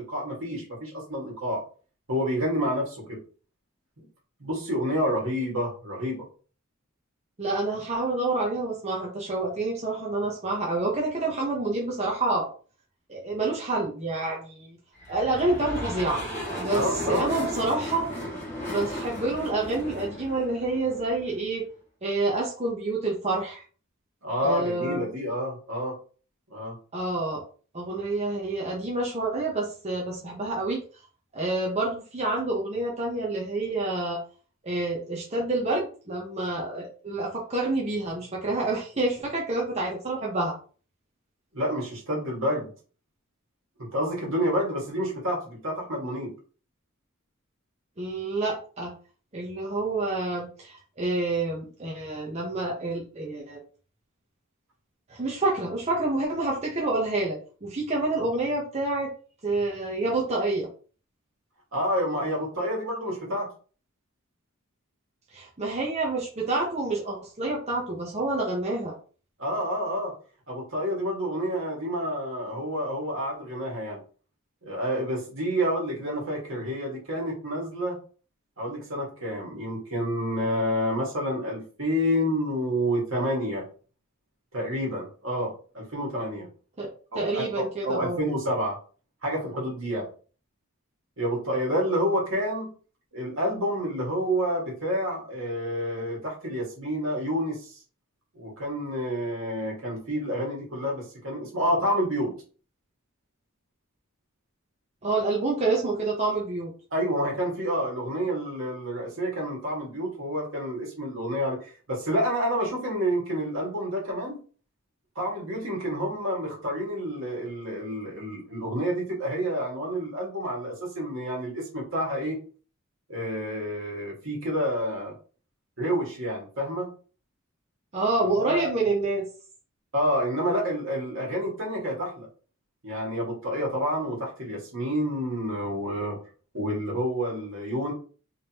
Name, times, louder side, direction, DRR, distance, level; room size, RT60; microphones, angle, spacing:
voice 1, 0.0-1.6 2.1-3.2 4.0-4.1 4.4-6.2 16.7-17.3 24.2-26.0 26.5-26.8 41.5-42.7 43.8-46.3 61.7-63.5 69.4-70.1 70.5-74.0 74.6-78.0 78.6-83.7 84.5-86.5 87.1-88.8 89.2-90.1 91.2-92.7 93.1-97.8 98.3-102.3 106.9-111.6 111.9-114.4 115.2-122.4 123.1-125.1 125.8-126.9 128.2-128.7 129.9-132.3 132.8-136.2 136.5-137.9, equal, 75° right, -2 dB, 1.9 m, -29 dB
voice 2, 7.4-12.5 13.1-14.8 15.1-16.2 16.6-18.1 18.7-21.6 22.0-23.6 24.4-25.1 26.9-27.4 27.7-30.8 31.3-34.2 34.6-40.5 48.0-48.9 49.3-53.6 55.1-59.1 59.4-60.7 65.3-68.9 86.8-86.9 87.1-88.2 105.0-106.7 127.9-129.2, right 2 dB, 30° right, -2 dB, 0.8 m, -28 dB
sound 1, 15.0-21.4, equal, 15° left, 1.5 m, -35 dB
3.9 x 3.3 x 2.9 m, 0.39 s
head